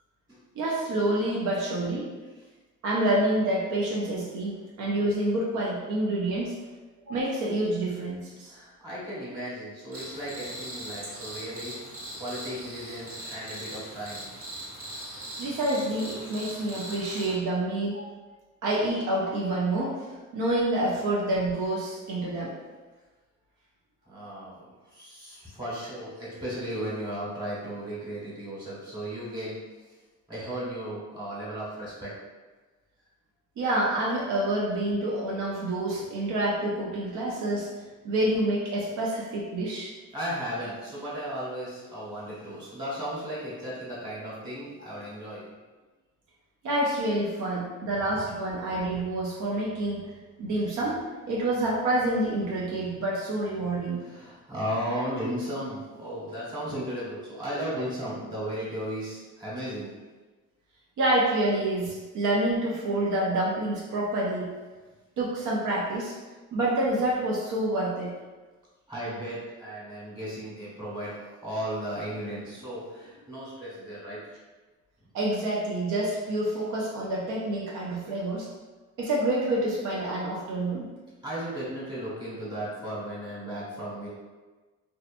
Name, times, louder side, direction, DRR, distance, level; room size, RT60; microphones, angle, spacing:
voice 1, 0.6-2.1 2.8-6.6 7.1-8.5 15.4-18.1 18.6-20.0 20.3-22.5 33.6-37.7 38.0-39.9 46.6-50.0 50.4-51.0 51.3-54.0 61.0-64.5 65.2-66.2 66.5-68.1 75.1-78.5 79.0-80.9, right 1 dB, 75° right, -4 dB, 0.6 m, -27 dB
voice 2, 8.4-11.7 12.2-14.3 24.1-29.6 30.3-32.1 40.1-45.5 54.0-59.9 68.9-74.3 81.2-84.1, equal, 15° right, -9 dB, 1.4 m, -35 dB
Cricket, 9.9-17.3, right 1 dB, 45° right, 0.9 m, -40 dB
2.7 x 2.2 x 2.5 m, 1.3 s
cardioid pair, 90°, 30 cm